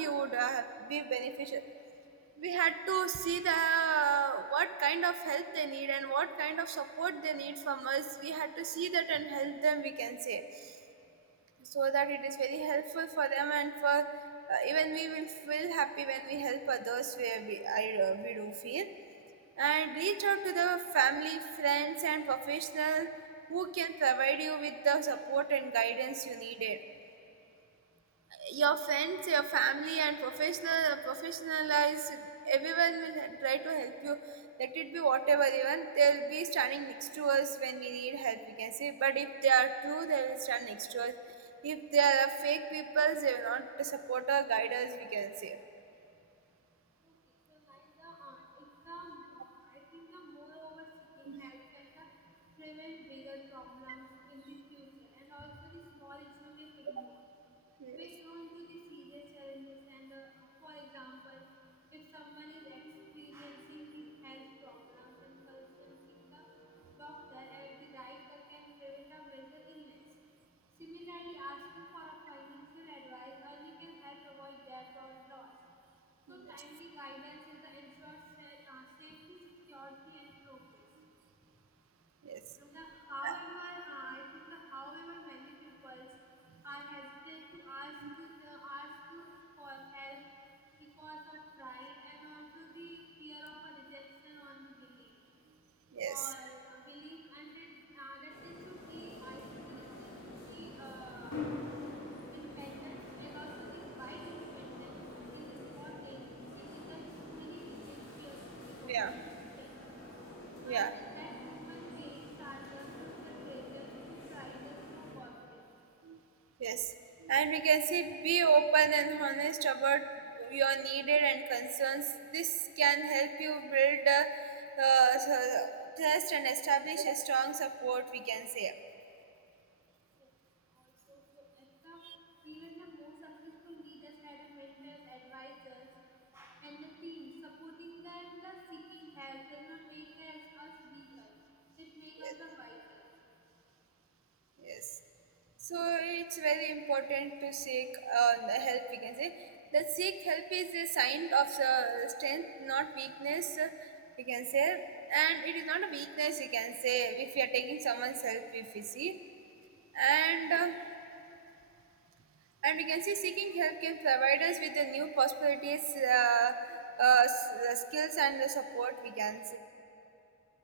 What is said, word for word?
it would uh, be beneficial. We had to see the what kind of help they need and what kind of support they need from us. We had to see that and help them, we can say, so that it is very helpful for them, and for uh, even we will feel happy when we help others where we, I, uh, we do feel. And reach out to the family, friends and professional who can provide you with the support and guidance you needed. Your friends, your family and professional professionalize, everyone will try to help you. Let it be whatever, even they'll be standing next to us when we need help, we can say. But if they are true, they will stand next to us. If they are fake people, they will not support or guide us, we can say. So like the uh, it's the I think the moreover seeking help can the prevent bigger problems in the future, and also the small issue will ignore. Yes. Based on to the serious challenges, and uh, for example, if someone is experiencing the health problems and consulting the doctor at the right time can prevent a major illness. Similarly, asking for a financial advice early can help avoid debt or loss. So timely guidance is the ensures sa- uh, safety, security and progress. Yes. And the, however, uh, I think the, however many people are hesitant to ask to the ask to for help because of pride and also the fear of a rejection on the belief or Yes. uh, belief, and that, uh, that they should be I should be uh, independent, and also the wide independence is important in the community in what we Yeah. can say. Uh, Yeah. in that human beings are the social creatures who try to work with. Yes, and we can say be open and honest about your needed and concerns. This can help you build a, uh, so- trust and establish a strong support, we can say. Yes, also, so at the, even the most successful leaders had a mentors, advisors, and the team supporting them. The seeking help does not make us, us weaker; it makes us the Yes. wiser. Yes. So it's very important to seek uh, the help, we can say. The seek help is a sign of uh, strength, not weakness, uh, we can say. And it is not a weakness, we can say, if we are taking someone's help, if we see. And uh, and we can see seeking help can provide us with the new possibilities, uh, uh, s- skills and the support, we can say.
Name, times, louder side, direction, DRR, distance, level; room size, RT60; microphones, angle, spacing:
voice 1, 0.0-1.6 2.4-10.7 11.6-14.1 14.5-18.9 19.6-23.1 23.5-26.8 28.3-34.2 34.6-41.2 41.6-45.6 51.3-51.5 57.8-58.0 82.2-82.4 83.2-83.3 95.9-96.2 108.9-109.1 110.6-110.9 116.0-116.2 116.6-116.9 117.2-120.1 120.4-122.0 122.3-124.3 124.8-128.7 142.2-142.3 144.6-144.8 145.7-149.3 149.7-153.7 154.2-154.8 155.1-159.2 159.9-160.8 162.6-169.6, right 7 dB, 75° right, 13 dB, 0.4 m, -31 dB
voice 2, 47.5-50.9 51.2-52.1 52.6-57.1 57.9-61.4 61.9-62.8 63.1-66.0 66.2-66.4 67.0-70.0 70.8-75.5 76.3-79.4 79.7-80.8 82.6-86.1 86.6-89.3 89.6-90.2 91.0-95.1 96.1-101.6 102.3-105.0 105.3-107.0 107.3-109.3 109.6-109.7 110.6-115.6 131.1-131.2 131.6-132.0 132.4-135.9 136.3-141.3 141.8-143.0, right 1 dB, 10° right, -1 dB, 1.2 m, -51 dB
sound 1, 62.5-67.8, equal, 55° left, 1.6 m, -60 dB
sound 2, 98.3-115.1, left 2 dB, 85° left, 2.9 m, -47 dB
11.5 x 8.4 x 5.7 m, 2.8 s
head